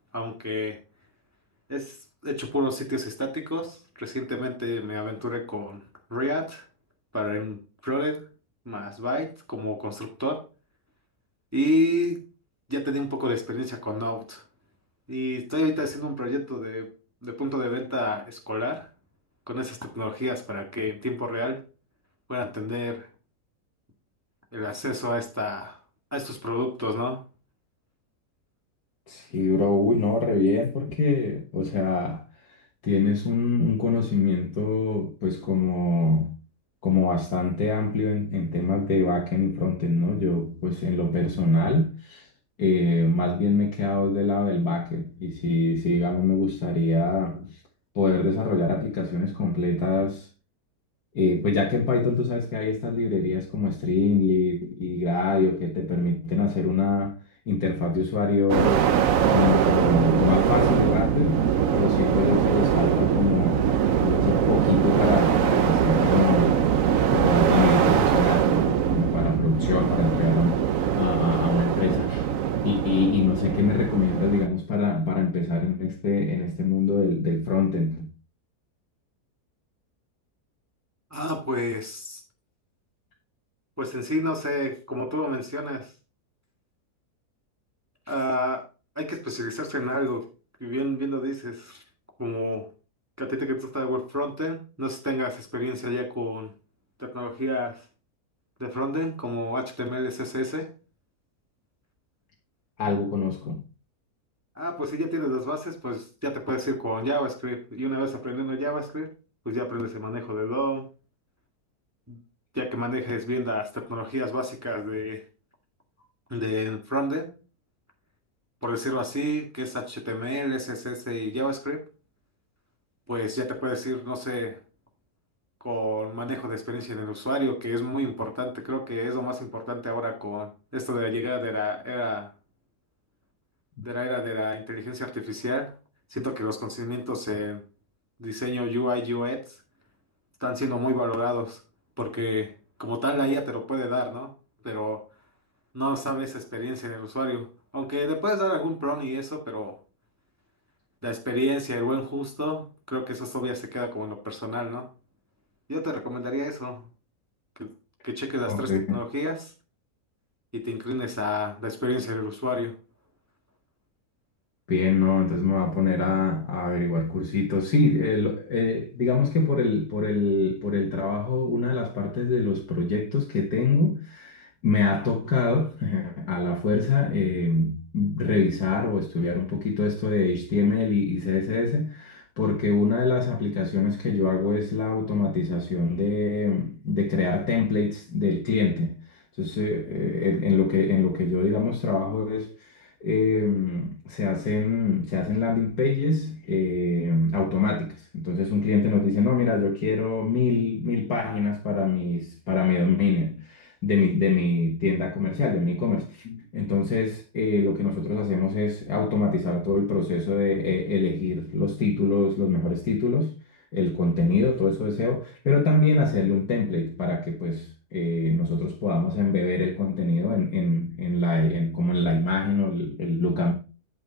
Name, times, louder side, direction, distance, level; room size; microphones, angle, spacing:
voice 1, 0.1-0.8 1.7-2.0 2.2-5.8 6.1-6.6 7.1-7.6 7.8-8.2 8.7-10.4 11.5-12.2 12.7-14.4 15.1-16.9 17.2-18.9 19.5-21.6 22.3-23.1 24.5-25.8 26.1-27.2 81.1-82.2 83.8-85.9 88.1-88.6 89.0-90.2 90.6-91.8 92.2-92.6 93.2-96.5 97.0-97.8 98.6-100.7 104.6-109.1 109.5-110.8 112.1-112.2 112.5-115.2 116.3-117.3 118.6-121.8 123.1-124.6 125.6-130.5 130.7-132.3 133.8-135.7 136.1-137.6 138.2-139.4 140.4-141.6 142.0-142.5 142.8-144.3 144.6-145.0 145.7-147.5 147.7-149.7 151.0-154.8 155.7-156.8 157.6-157.7 158.0-159.5 160.6-162.7, left 1 dB, 10° right, 1.9 m, -29 dB
voice 2, 29.1-32.2 32.5-36.3 36.8-42.3 42.6-47.5 48.0-50.3 51.1-57.2 57.5-61.5 61.7-63.7 64.0-66.7 67.1-72.3 72.6-78.1 102.8-103.6 133.8-133.9 158.5-158.8 164.7-213.3 213.7-223.5, left 4 dB, 75° left, 2.1 m, -24 dB
sound 1, 58.5-74.5, right 9 dB, 65° right, 1.0 m, -22 dB
12.0 x 5.3 x 4.1 m
omnidirectional pair, 1.7 m